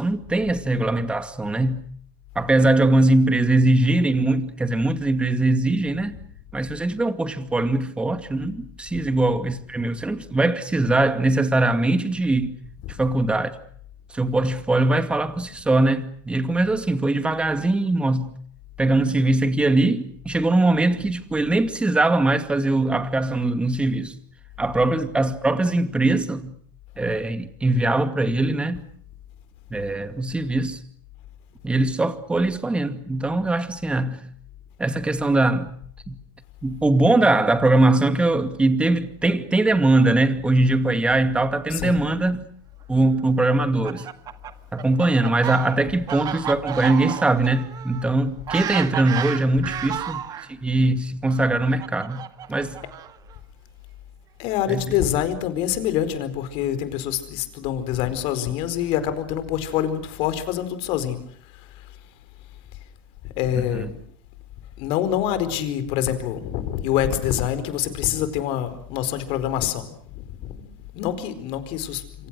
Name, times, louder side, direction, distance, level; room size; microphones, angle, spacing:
voice 1, 0.0-1.8 2.4-6.2 6.5-12.5 13.0-13.6 14.1-18.3 18.8-24.1 24.6-26.5 27.0-28.8 29.7-30.8 31.6-34.2 34.8-35.7 36.1-36.2 36.6-42.5 42.9-44.0 44.7-50.2 50.5-52.8 54.7-55.0 63.7-63.9, right 2 dB, 10° right, 2.3 m, -21 dB
voice 2, 41.7-42.0 49.6-49.7 54.4-61.2 61.5-62.0 63.2-64.0 64.8-72.3, left 10 dB, 55° left, 4.6 m, -26 dB
Fowl, 43.6-50.5 51.3-53.3, right 10 dB, 35° right, 1.9 m, -32 dB
27.0 x 25.0 x 6.4 m
supercardioid pair, 125°, 11 cm